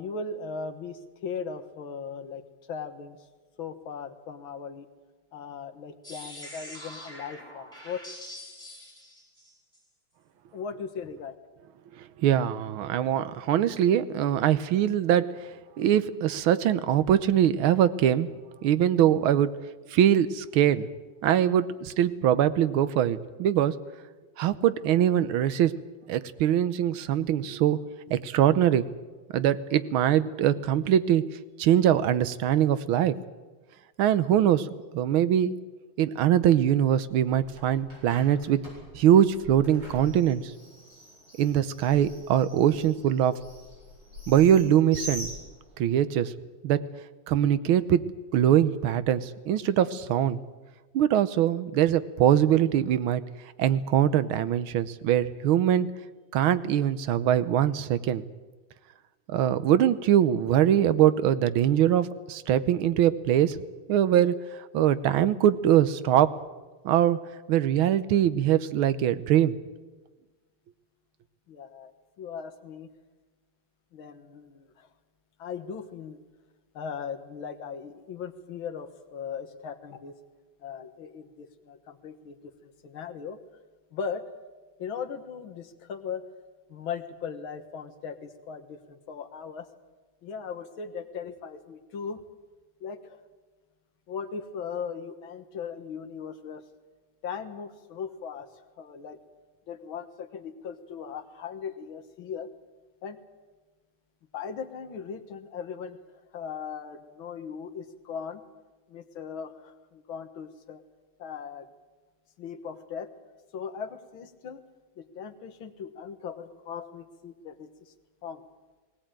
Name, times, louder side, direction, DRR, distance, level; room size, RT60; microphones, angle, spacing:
voice 1, 0.0-2.4 2.7-3.2 3.6-4.9 5.3-8.0 10.5-11.4 71.5-71.9 72.2-72.9 73.9-74.9 75.4-76.2 76.7-80.1 80.6-83.4 83.9-84.2 84.8-86.2 86.7-89.7 90.2-92.2 92.8-93.2 94.1-96.6 97.2-98.5 98.8-99.2 99.7-102.5 103.0-103.2 104.3-106.0 106.3-108.4 108.9-110.8 111.2-111.7 112.4-113.1 113.5-114.6 115.0-117.9 118.2-118.4, left 6 dB, 75° left, 8 dB, 2.1 m, -38 dB
sound 1, 6.0-9.8, left 1 dB, ahead, 6.4 m, -44 dB
voice 2, 12.2-15.3 15.8-18.3 18.6-19.5 19.9-20.9 21.2-23.8 24.4-25.7 26.1-27.8 28.1-28.8 29.3-31.3 31.6-33.2 34.0-34.7 34.9-35.5 36.0-38.6 38.9-40.5 41.4-43.3 44.3-45.3 45.8-46.3 46.6-46.8 47.3-48.0 48.3-50.4 50.9-53.2 53.6-55.9 56.3-58.2 59.3-63.6 63.9-64.4 64.7-66.3 66.8-67.2 67.5-69.5, right 10 dB, 80° right, 14 dB, 1.7 m, -22 dB
Bird, 37.1-46.0, equal, 55° right, 8.6 m, -44 dB
20.5 x 17.5 x 8.9 m, 1.3 s
omnidirectional pair, 2.3 m